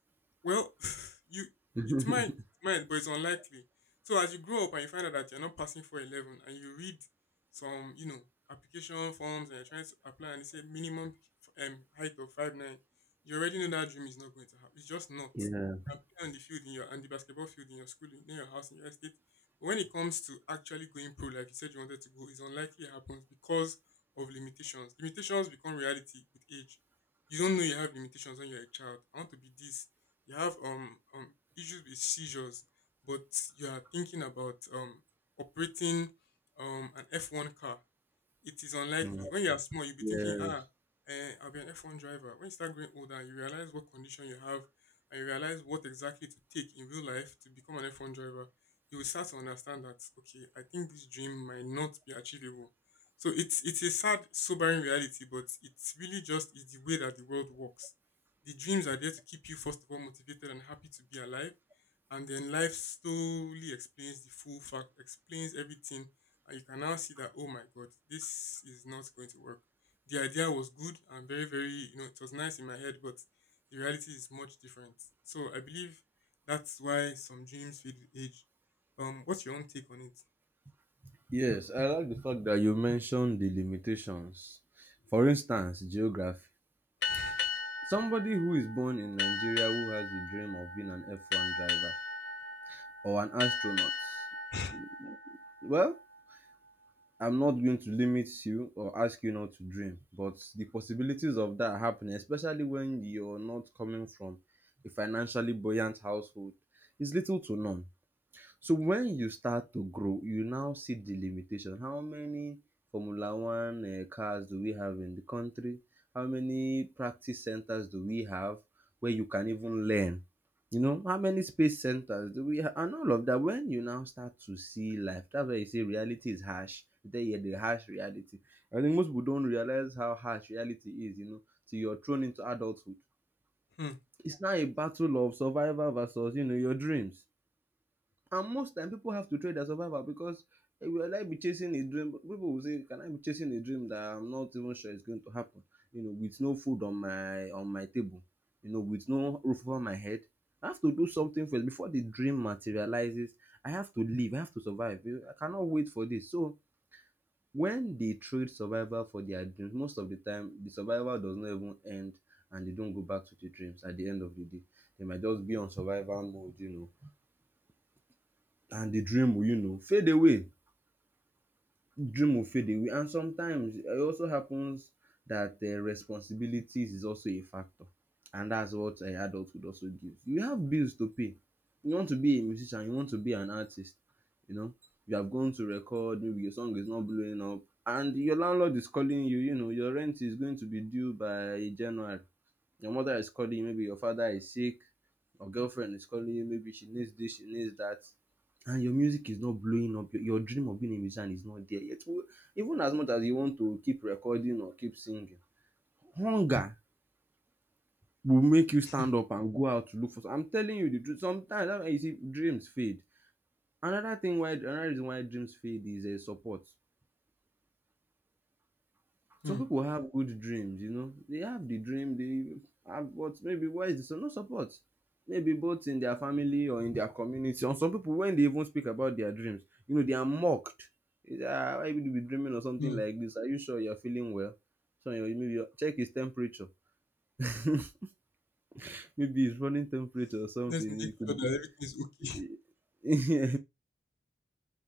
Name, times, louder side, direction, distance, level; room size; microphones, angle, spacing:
voice 1, 0.4-1.5 2.0-2.3 2.6-3.6 4.1-7.0 7.6-8.2 8.5-9.9 10.2-11.1 11.6-12.8 13.3-14.5 14.8-15.3 15.9-18.9 19.6-23.7 24.2-26.2 26.5-26.6 27.3-29.3 29.6-29.8 30.3-32.6 33.1-35.0 35.4-36.1 36.6-37.8 38.4-40.6 41.1-44.6 45.1-46.1 46.5-48.5 48.9-49.9 50.3-52.7 53.2-55.4 55.8-57.9 58.5-60.8 61.1-61.5 62.1-64.2 64.5-64.9 65.3-66.1 66.5-69.6 70.1-73.1 73.7-74.9 75.3-76.0 76.5-78.3 79.0-80.1 87.0-87.5 94.5-94.8 133.8-134.0 219.4-219.6 232.8-233.0 240.7-242.4, left 5 dB, 60° left, 0.5 m, -38 dB
voice 2, 1.8-2.2 15.3-15.9 39.0-39.3 40.0-40.5 81.3-86.4 87.1-87.4 87.8-91.9 92.7-94.3 94.7-95.2 95.6-96.0 96.3-96.4 97.2-104.4 105.0-106.5 107.0-107.8 108.3-112.6 112.9-115.8 116.1-118.6 119.0-120.2 120.7-126.8 127.1-128.2 128.5-131.4 131.7-133.0 134.2-137.1 138.3-140.4 140.8-145.5 145.9-148.2 148.6-150.2 150.6-153.3 153.6-156.5 156.9-157.0 157.5-162.1 162.5-164.6 165.0-166.9 168.7-170.5 172.0-174.9 175.3-177.6 178.3-181.3 181.8-183.9 184.5-184.7 185.1-187.6 187.9-192.2 192.8-194.8 195.4-198.0 198.7-205.3 206.2-206.7 208.2-213.0 213.8-216.6 219.5-222.6 222.9-224.8 225.3-229.6 229.9-230.6 231.3-234.5 235.1-236.7 237.4-237.9 238.7-241.4 242.3-242.6 243.0-243.6, right 1 dB, 10° right, 0.3 m, -33 dB
sound 1, 87.0-96.2, left 5 dB, 80° left, 1.0 m, -36 dB
3.6 x 2.4 x 4.1 m
head